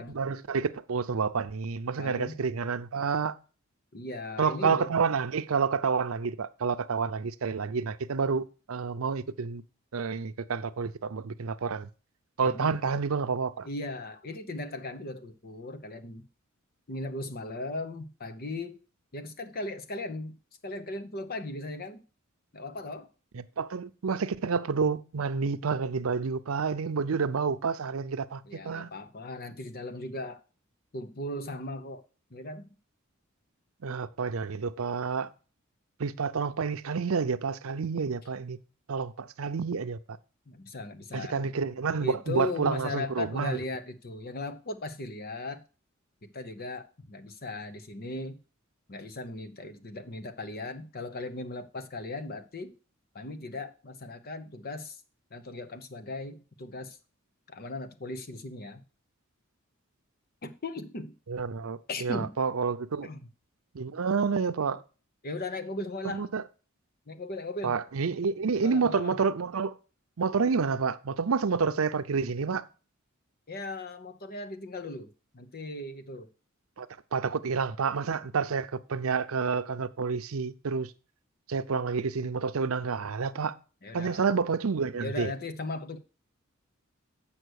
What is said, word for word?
baru sekali ketemu sama bapak nih, masa nggak dikasih keringanan pak? Iya. Kalau kalau ketahuan lagi, kalau ketahuan lagi pak, kalau ketahuan lagi sekali lagi, nah kita baru uh, mau ikutin uh, ke kantor polisi pak buat bikin laporan. Kalau tahan-tahan juga nggak apa-apa pak. Iya, ini tindak tergantung dokter Pur. Kalian nginap dulu semalam, pagi, ya sekalian sekalian sekalian kalian pulang pagi misalnya kan, nggak apa-apa toh? Ya pak kan masa kita nggak perlu mandi pak, ganti baju pak, ini kan baju udah bau pak, seharian kita pakai ya, pak. Ya apa-apa, nanti di dalam juga kumpul sama kok, ya kan? Apa jangan gitu pak, please pak, tolong pak, ini sekali aja pak, sekali aja pak, ini tolong pak, sekali aja pak. Nggak bisa, nggak bisa. Masih kami kiriman buat, buat pulang langsung ke rumah. Udah lihat itu, yang lapor pasti lihat. Kita juga nggak bisa di sini, nggak bisa meminta, tidak meminta kalian. Kalau kalian ingin melepas kalian, berarti kami tidak melaksanakan tugas dan tanggung jawab kami sebagai petugas keamanan atau polisi di sini ya. Ya, ya Pak, kalau gitu gimana ya Pak? Ya udah naik mobil semua lah. Naik mobil, naik mobil. Pak, ini ini ini, ini motor motor motor motornya gimana Pak? Motor masa motor saya parkir di sini Pak? Ya motornya ditinggal dulu. Nanti itu Pak, Pak takut hilang Pak, masa ntar saya ke penjara, ke kantor polisi terus saya pulang lagi ke sini motor saya udah nggak ada Pak. Yaudah. Kan yang salah Bapak juga nanti. Yaudah, nanti sama petugas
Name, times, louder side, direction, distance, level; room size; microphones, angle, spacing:
voice 1, 0.0-3.3 4.4-9.6 9.9-11.9 12.4-13.7 23.3-28.9 33.8-35.3 36.0-38.6 38.9-40.2 41.1-43.6 61.3-63.1 63.7-64.8 66.1-66.4 67.6-69.7 70.2-72.7 76.8-80.9 81.5-83.5 83.9-85.3, right 5 dB, 90° right, 0.6 m, -29 dB
voice 2, 2.0-2.4 3.9-4.9 12.4-12.8 13.6-16.3 16.9-18.8 19.1-20.4 20.6-22.0 22.5-23.1 28.4-30.4 30.9-32.0 32.3-32.7 40.5-41.5 42.0-45.6 46.2-48.4 48.9-52.7 53.1-55.0 55.3-57.0 57.5-58.8 60.4-61.1 61.9-62.3 63.0-63.3 65.2-66.3 67.1-67.8 68.6-69.2 73.5-76.3 83.8-84.2 85.0-86.0, left 2 dB, 45° left, 0.9 m, -38 dB
7.9 x 5.8 x 6.3 m
head